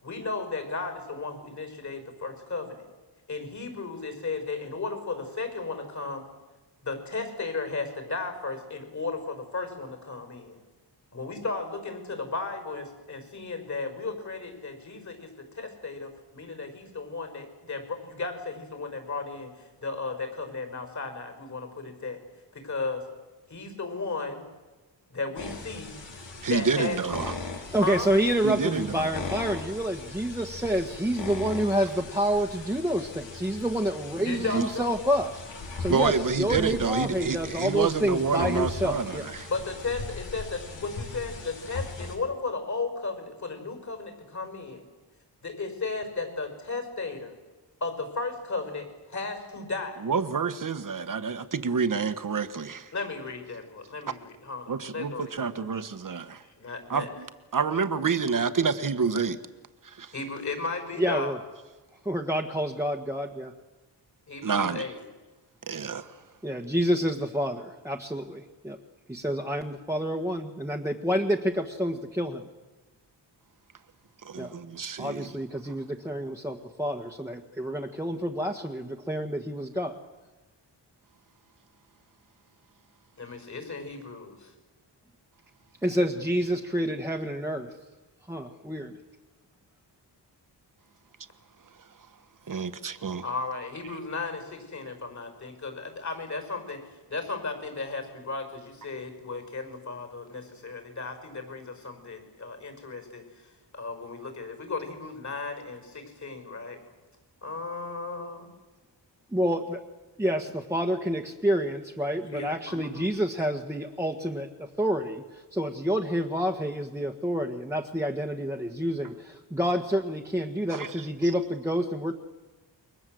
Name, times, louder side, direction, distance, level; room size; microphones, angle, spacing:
voice 1, 0.0-2.9 3.3-6.2 6.8-10.6 11.1-22.2 22.5-23.1 23.5-24.5 25.1-26.0 26.4-27.0 27.8-28.1 34.2-35.0 39.5-44.8 45.4-47.4 47.8-50.1 52.9-55.7 56.6-57.1 60.1-61.3 64.3-65.0 83.2-84.5 93.2-106.8 107.4-108.5 112.2-113.1, left 3 dB, 40° left, 5.8 m, -35 dB
sound 1, 25.4-42.2, left 3 dB, 85° left, 5.7 m, -39 dB
voice 2, 26.4-27.3 28.4-29.1 34.5-34.6 35.9-39.5 50.0-52.9 54.7-56.4 56.9-57.2 57.5-59.4 59.8-60.1 64.4-64.9 65.7-66.1 74.2-75.3 92.5-93.2 120.7-120.9 121.2-121.3, right 5 dB, 45° right, 1.5 m, -28 dB
voice 3, 27.7-35.3 35.8-39.3 61.0-61.4 62.0-63.5 66.4-68.8 69.1-72.5 74.4-74.5 75.0-80.0 85.8-87.7 88.3-88.9 109.3-109.8 110.2-122.1, equal, 5° right, 1.6 m, -28 dB
29.0 x 23.5 x 7.9 m
wide cardioid pair, 125°, 43 cm